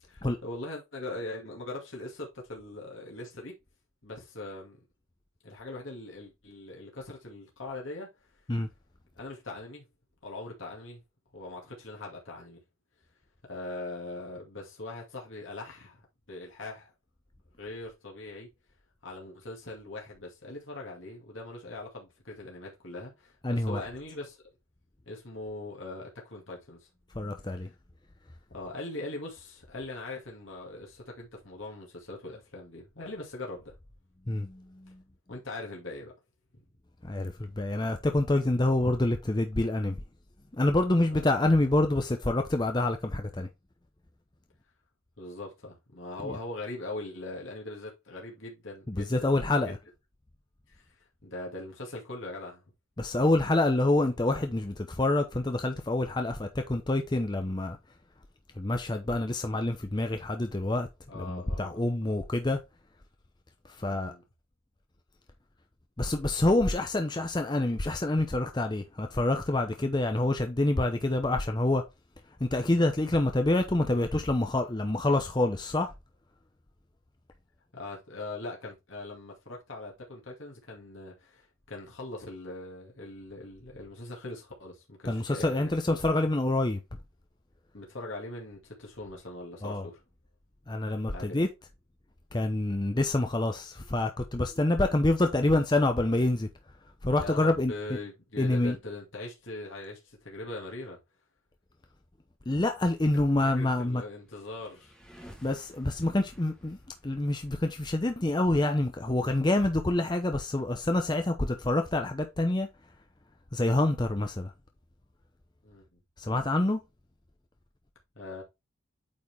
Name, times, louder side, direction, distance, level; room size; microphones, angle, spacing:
voice 1, 0.0-3.5 4.0-4.8 5.4-8.1 9.2-9.9 10.2-11.0 11.3-12.6 13.5-16.9 17.6-18.5 19.0-24.4 25.1-26.9 27.5-27.7 28.5-33.7 35.3-36.1 41.1-41.3 45.2-49.4 50.7-52.6 61.1-62.0 63.9-64.2 77.7-86.0 87.7-90.0 91.1-91.4 97.2-101.0 103.4-104.9 115.6-116.0 118.2-118.4, left 2 dB, 70° left, 2.2 m, -41 dB
voice 2, 23.4-23.8 27.1-27.7 34.3-35.0 37.0-40.0 40.5-43.5 46.2-46.4 48.9-49.8 53.0-57.8 58.6-60.9 61.1-62.6 63.7-64.1 66.0-71.8 72.4-75.9 85.1-86.8 89.6-89.9 90.7-91.5 92.3-96.5 97.0-97.7 98.4-98.8 102.5-104.0 105.4-106.8 107.0-112.7 113.5-114.5 116.2-116.8, left 2 dB, 20° left, 0.6 m, -27 dB
sound 1, 104.2-107.8, equal, 5° left, 1.1 m, -54 dB
8.6 x 4.2 x 3.4 m
head